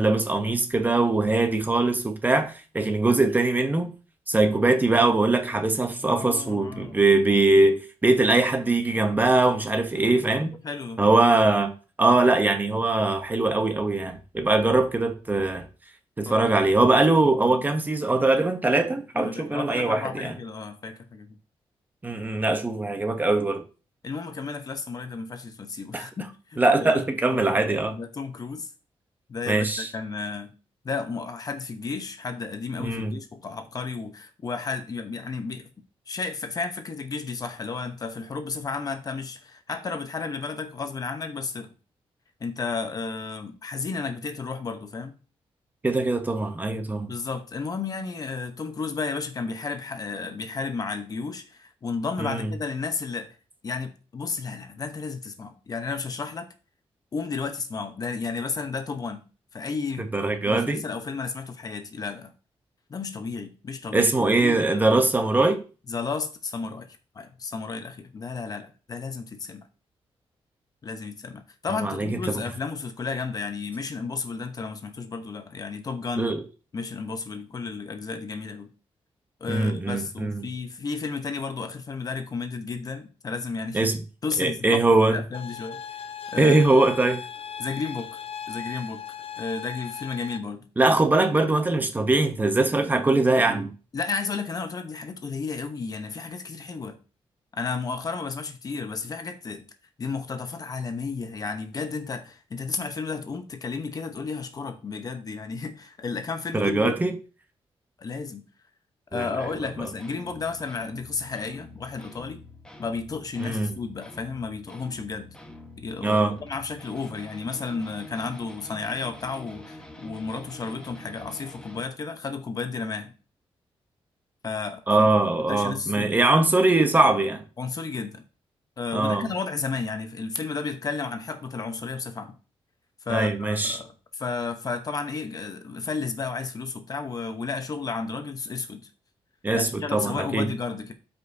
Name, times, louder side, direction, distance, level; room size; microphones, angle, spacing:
voice 1, 0.0-3.9 4.3-10.5 11.0-11.7 12.0-15.7 16.2-20.3 22.0-23.6 25.9-26.1 26.6-27.9 29.5-29.9 32.8-33.1 45.8-47.1 52.2-52.5 60.1-60.8 63.9-65.6 71.8-72.1 76.2-76.4 79.5-80.4 83.7-84.0 84.4-85.2 86.4-87.2 90.8-93.7 106.5-107.1 109.1-109.3 113.4-113.7 116.0-116.4 124.9-127.4 128.9-129.3 133.1-133.8 139.4-140.5, right 2 dB, 15° right, 0.8 m, -22 dB
voice 2, 6.1-7.0 10.6-11.0 16.2-16.5 16.8-17.0 17.5-17.7 19.1-21.4 24.0-28.7 29.3-30.5 30.8-35.7 36.1-41.7 42.4-45.2 47.1-53.4 53.6-56.5 57.1-59.2 59.5-60.1 60.4-62.3 62.9-64.9 65.9-69.7 70.8-76.3 76.7-78.7 79.4-83.9 84.2-85.8 86.3-86.6 87.6-88.2 88.5-89.0 89.4-90.7 93.9-97.0 97.5-99.7 100.0-107.1 108.0-108.5 109.1-112.4 112.8-115.3 115.8-123.1 124.4-126.2 127.6-128.2 128.8-132.4 133.0-138.9 139.5-140.9, left 4 dB, 40° left, 0.9 m, -33 dB
sound 1, 85.3-90.4, left 8 dB, 70° left, 0.7 m, -38 dB
sound 2, 109.4-121.8, left 1 dB, 10° left, 1.0 m, -46 dB
12.5 x 5.2 x 2.7 m
wide cardioid pair, 150°, 10 cm